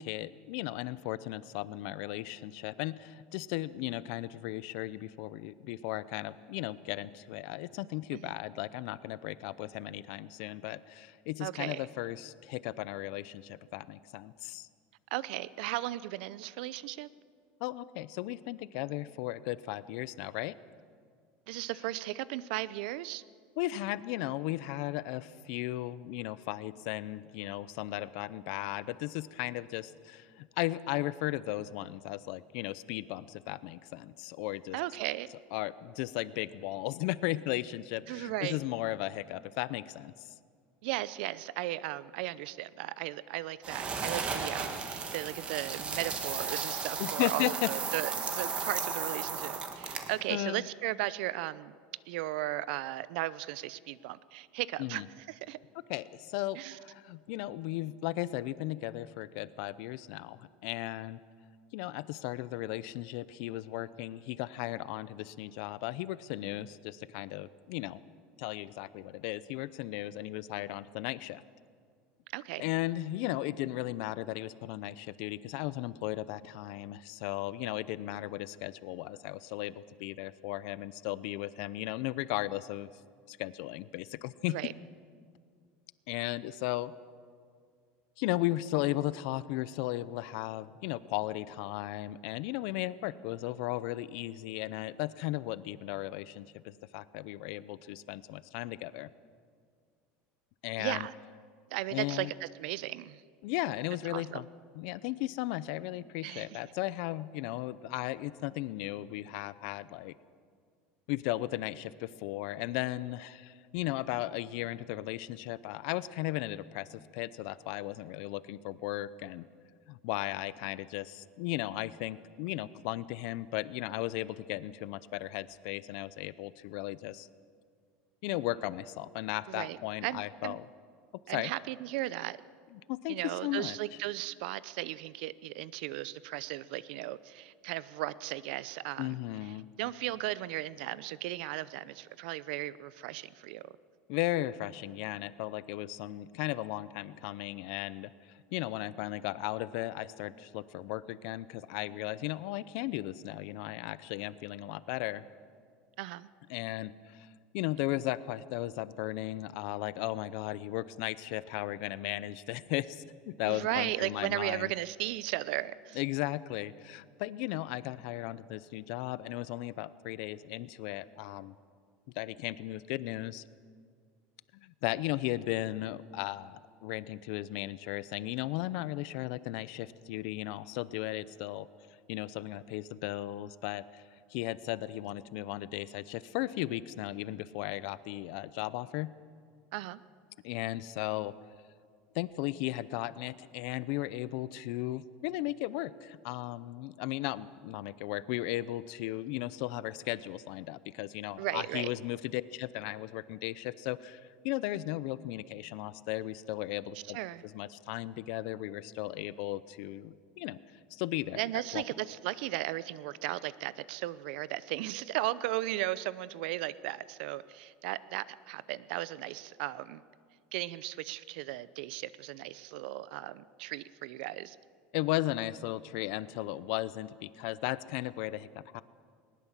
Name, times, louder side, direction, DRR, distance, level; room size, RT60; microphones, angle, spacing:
voice 1, 0.0-14.7 17.6-20.6 23.6-34.8 35.5-40.3 47.0-47.7 50.3-50.7 54.8-55.1 55.9-61.2 61.7-68.0 68.4-71.4 72.6-82.9 83.3-84.6 86.1-86.9 88.2-99.1 100.6-101.1 101.9-102.3 103.4-104.4 104.7-110.2 111.1-119.5 119.9-127.3 128.2-130.6 131.3-131.5 132.7-133.8 139.0-139.7 144.1-148.1 148.5-155.2 156.5-157.3 157.5-164.7 166.0-171.6 172.2-173.4 174.6-181.7 182.1-184.0 184.3-189.1 190.4-191.4 192.1-207.2 207.4-210.6 210.9-211.4 211.7-211.8 224.9-228.8, left 16 dB, 65° left, 18 dB, 0.6 m, -36 dB
voice 2, 11.4-11.8 15.1-17.1 21.5-23.2 34.7-35.3 38.1-38.6 40.8-51.7 52.1-55.6 56.6-56.8 72.3-72.7 84.5-84.7 100.8-101.1 101.7-103.2 104.1-104.4 106.2-106.6 129.5-129.8 130.0-130.6 131.3-132.4 133.1-139.2 139.8-143.6 156.0-156.3 163.4-166.0 189.7-190.0 201.4-201.9 207.1-207.4 211.3-220.0 220.5-224.6, right 16 dB, 75° right, 18 dB, 0.6 m, -36 dB
sound 1, 43.6-50.2, right 5 dB, 20° right, 1.6 m, -35 dB
20.0 x 19.5 x 7.4 m, 2.1 s
cardioid pair, 165°, 5 cm